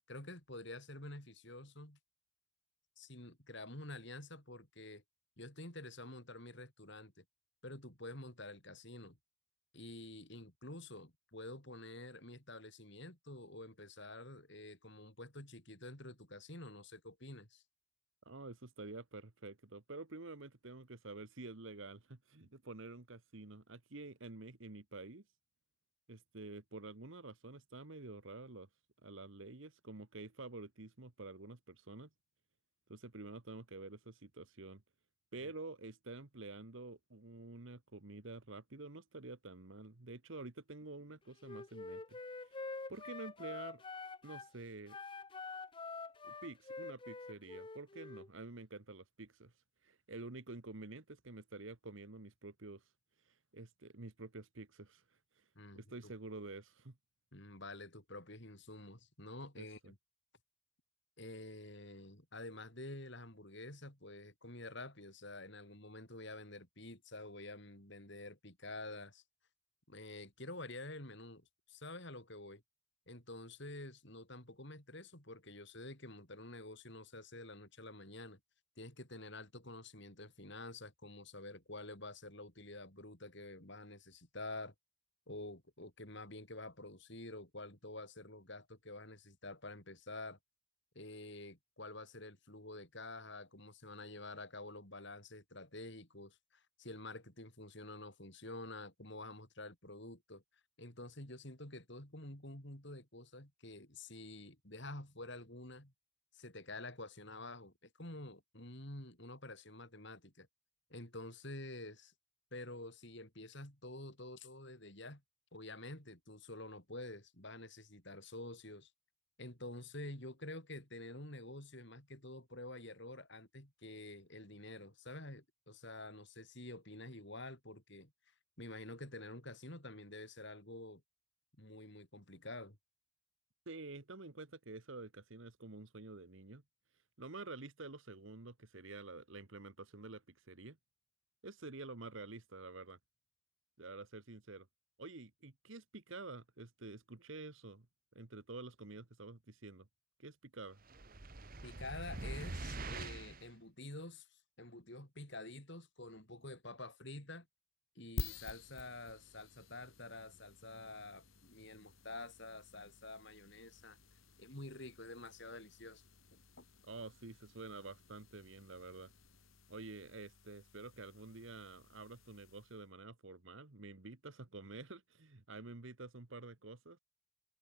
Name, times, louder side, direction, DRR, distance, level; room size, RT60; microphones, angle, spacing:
voice 1, 0.0-2.0 3.0-5.0 5.4-7.2 7.6-9.2 9.7-17.6 35.4-35.5 55.6-56.1 57.3-60.0 61.2-69.2 69.9-72.6 73.1-78.4 78.8-84.7 85.3-90.4 91.0-100.4 100.8-105.9 106.3-110.5 110.9-112.1 112.5-115.2 115.5-118.9 119.4-128.1 128.6-131.0 131.6-132.8 151.6-157.5 158.0-164.0 164.4-166.0 166.3-166.6, left 2 dB, 55° left, 5.6 m, -49 dB
voice 2, 18.2-25.2 26.1-28.7 29.0-32.1 32.9-34.8 35.3-42.5 42.9-43.8 44.2-45.0 46.2-49.5 49.8-52.8 53.3-55.0 55.4-55.5 55.7-57.0 59.6-59.7 133.7-136.6 137.2-140.2 140.5-140.8 141.4-143.0 143.8-144.7 145.0-147.9 148.1-149.9 150.2-150.8 166.9-169.1 169.7-177.0, right 3 dB, 65° right, 1.4 m, -49 dB
Wind instrument woodwind instrument, 41.4-44.5 44.9-48.3, left 3 dB, 25° left, 0.6 m, -46 dB
sound 1, 150.9-153.5, right 2 dB, 40° right, 1.5 m, -44 dB
sound 2, 158.2-172.9, left 2 dB, 70° left, 2.8 m, -52 dB
open air
head